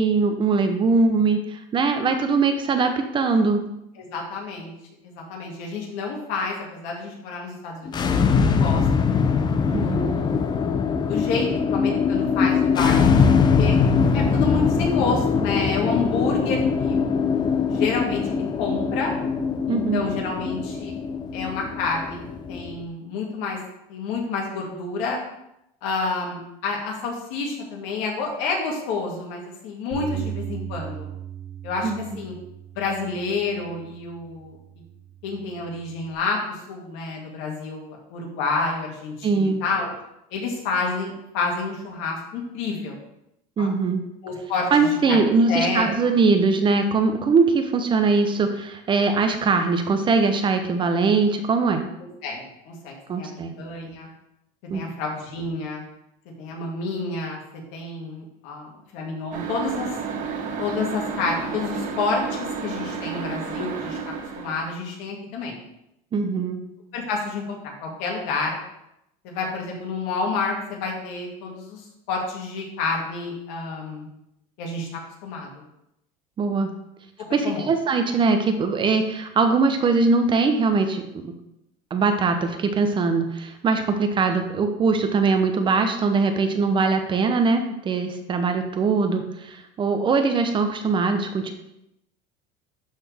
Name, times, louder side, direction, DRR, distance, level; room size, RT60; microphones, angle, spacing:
voice 1, 0.0-3.6 9.7-10.0 19.7-20.1 31.8-32.0 39.2-39.6 43.6-44.0 44.7-51.9 53.1-53.5 54.7-54.8 66.1-66.6 76.4-76.7 77.3-81.3 81.9-91.5, right 4 dB, 25° right, 6 dB, 0.8 m, -21 dB
voice 2, 4.0-4.7 5.0-9.1 9.8-10.7 11.1-13.8 14.1-17.0 17.7-19.1 19.7-20.9 21.3-22.2 22.5-23.6 23.9-25.2 25.8-31.1 31.6-32.3 32.7-34.6 35.2-39.9 40.3-43.0 43.6-43.7 44.2-45.2 45.5-45.9 52.0-53.3 53.6-54.1 54.7-55.8 56.4-57.4 57.7-59.9 60.6-64.0 64.4-65.6 66.9-68.5 69.2-71.8 72.1-74.1 74.6-74.9 75.2-75.6 77.4-77.7, left 4 dB, 70° left, -1 dB, 2.3 m, -29 dB
sound 1, 7.8-22.8, left 5 dB, 25° left, 0.5 m, -22 dB
Bass guitar, 29.9-36.2, right 10 dB, 85° right, 3.0 m, -38 dB
sound 2, 59.3-64.7, right 5 dB, 50° right, 1.3 m, -31 dB
12.0 x 4.1 x 3.5 m, 0.82 s
cardioid pair, 135°, 18 cm